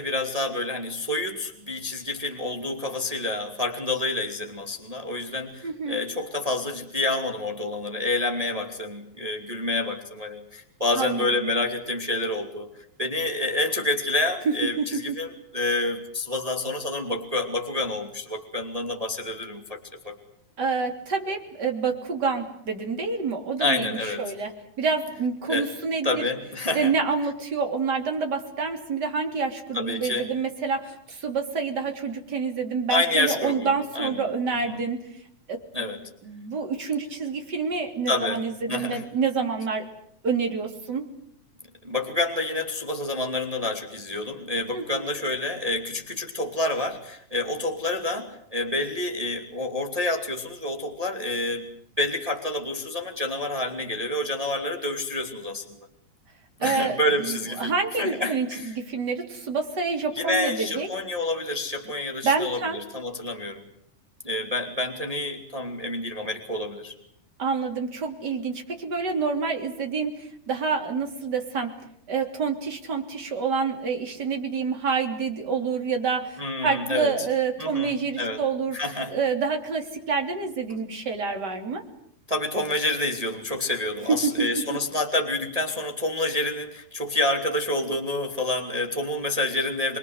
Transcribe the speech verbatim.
biraz daha böyle hani soyut bir çizgi film olduğu kafasıyla, farkındalığıyla izledim aslında. O yüzden Hı hı. e, çok da fazla ciddiye almadım orada olanları. Eğlenmeye baktım, e, gülmeye baktım. Hani bazen böyle Anladım. merak ettiğim şeyler oldu. Beni e, en çok etkileyen e, çizgi film e, Tsubasa'dan sonra sanırım Bakugan, Bakugan olmuştu. Bakugan'dan da bahsedebilirim ufak ufak. Eee, tabii, eee, Bakugan dedin, değil mi? O da Aynen neymiş evet. öyle? Biraz, ımm, E, konusu nedir? tabii. Bize ne anlatıyor? Onlardan da bahseder misin? Bir de hangi yaş Tabii grubunda izledin? ki. Mesela Tsubasa'yı daha çocukken izledin. Aynı Belki hani yaş ondan grubum. sonra Aynen. önerdin. Eee, Evet. bu üçüncü çizgi filmi ne Tabii. zaman izledin ve ne zamanlar öneriyorsun? Bakugan'da yine Tsubasa zamanlarında daha çok izliyordum. Eee, Hı hı. Bakugan'da şöyle, eee, küçük küçük toplar var. Eee, o topları da, eee, belli, eee, o ortaya atıyorsunuz ve o toplar, eee, belli kartlarla buluştuğu zaman canavar hâline geliyor ve o canavarları dövüştürüyorsunuz aslında. Eee, Böyle bir çizgi film. hangi ülkenin çizgi filmleri? Tsubasa'ya Japonya Yine dedik. Japonya olabilir, Japonya ya da Çin Ben olabilir. Tam Ten hatırlamıyorum. Eee, Ben Ben ten'i tam emin değilim, Amerika olabilir. Anladım, çok ilginç. Peki, böyle, normal izlediğin, daha nasıl desem, eee, tontiş tontiş olan, eee, işte, ne bileyim, Heidi olur ya da Hımm, farklı, evet. eee, Hı Tom hı, ve Jerry'si evet. olur, eee, daha klasiklerden izlediğin bir şeyler var mı? Tabii, Tom ve Jerry de izliyordum, çok seviyordum. As eee, sonrasında hatta büyüdükten sonra Tom'la Jerry'nin çok iyi arkadaş olduğunu falan, eee, Tom'un mesela Jerry'nin evde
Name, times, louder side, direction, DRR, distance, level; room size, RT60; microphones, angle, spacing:
voice 1, 0.0-19.8 20.0-20.2 23.6-24.2 25.5-25.7 26.0-26.9 29.7-30.3 32.9-34.1 34.6-34.8 35.7-36.0 38.1-38.4 38.7-39.0 41.8-51.7 52.0-55.8 56.6-58.7 60.1-63.7 64.2-66.9 76.4-77.1 77.6-78.4 78.7-79.1 82.3-90.0, left 2 dB, 10° right, 4 dB, 2.3 m, -28 dB
voice 2, 5.6-6.0 11.0-11.3 14.5-15.2 20.6-24.5 24.8-26.2 26.7-35.0 35.5-35.6 36.2-39.8 40.2-41.1 44.7-45.0 56.6-60.9 62.2-62.8 67.4-71.7 72.1-78.8 79.1-81.8 84.1-84.8, right 5 dB, 30° right, 3 dB, 3.6 m, -27 dB
27.5 x 23.0 x 7.9 m, 0.69 s
omnidirectional pair, 3.9 m